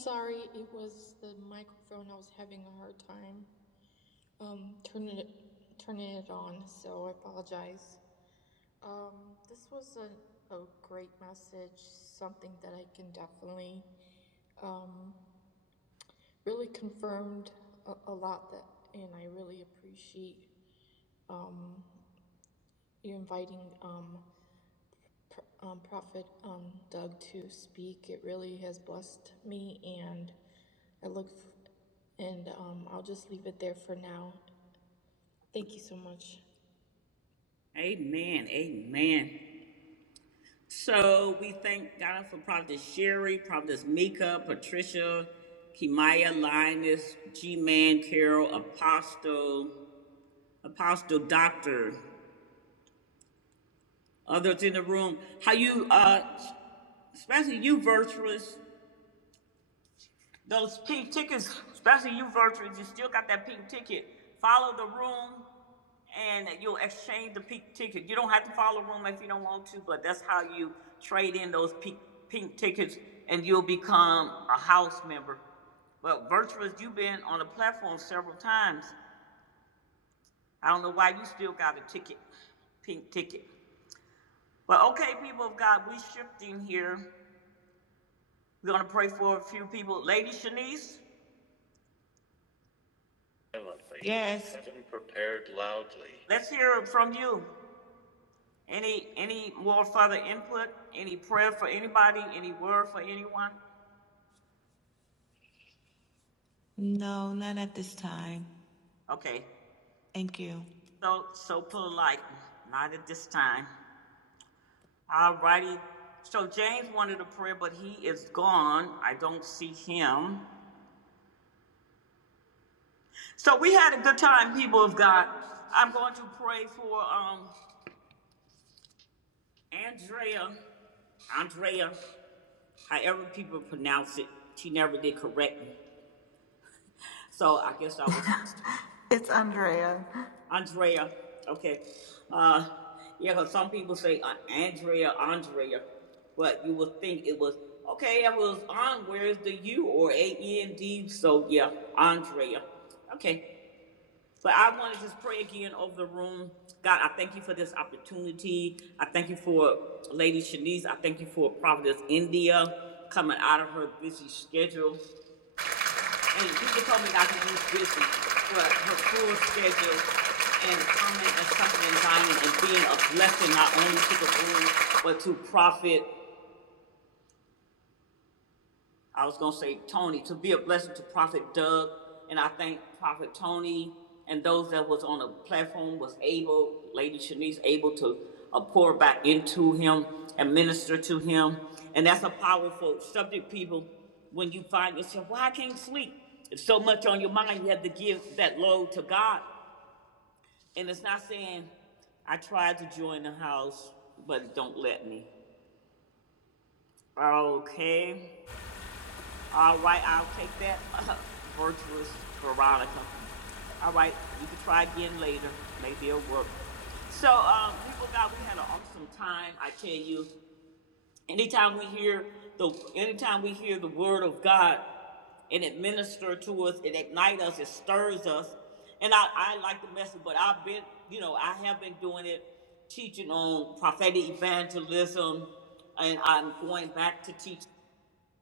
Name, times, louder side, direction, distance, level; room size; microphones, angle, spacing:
voice 1, 0.0-3.4 4.4-5.2 5.8-8.0 8.8-10.2 10.5-14.2 14.6-15.1 16.2-18.6 18.9-20.4 21.3-21.8 23.0-24.2 25.3-30.6 31.0-31.5 32.2-34.4 35.5-36.4, left 2 dB, 35° left, 0.8 m, -45 dB
voice 2, 37.7-39.3 40.7-45.3 45.8-49.7 50.6-52.0 54.3-56.5 57.1-58.5 60.5-64.0 64.4-65.5 66.1-70.7 71.0-72.0 72.3-73.0 73.3-75.4 76.0-78.8 80.6-82.2 82.9-83.4 84.7-87.1 88.6-90.9 96.3-97.5 98.7-103.5 109.1-109.4 111.0-112.2 112.7-113.7 115.1-115.8 116.3-120.4 123.1-125.3 125.7-127.5 129.7-130.6 131.3-132.1 132.9-134.3 134.6-135.7 137.0-138.2 140.5-141.1 141.5-142.7 143.2-145.8 146.4-147.6 147.8-152.6 153.1-153.4 154.4-156.5 156.8-158.7 159.0-159.8 160.1-162.7 163.1-165.0 166.3-168.1 168.5-170.0 170.6-174.7 175.0-176.1 179.1-181.9 182.3-183.9 184.3-188.2 188.5-190.1 190.4-191.6 191.9-193.8 194.3-196.1 196.5-199.4 200.8-201.7 202.3-203.8 204.2-205.2 207.2-208.3 209.5-212.1 212.4-213.1 213.8-216.5 217.1-220.3 221.3-222.2 222.6-224.8 225.5-228.5 229.0-230.8 231.1-232.4 232.9-235.5 236.0-237.7, right 6 dB, 90° right, 0.6 m, -28 dB
voice 3, 93.5-96.3 106.8-108.5 110.1-110.7, equal, ahead, 0.6 m, -36 dB
voice 4, 138.1-140.3, left 6 dB, 70° left, 0.5 m, -29 dB
sound 1, 165.6-175.0, right 8 dB, 45° right, 0.5 m, -27 dB
sound 2, 208.5-218.8, left 2 dB, 90° left, 3.2 m, -42 dB
27.0 x 25.5 x 7.6 m
head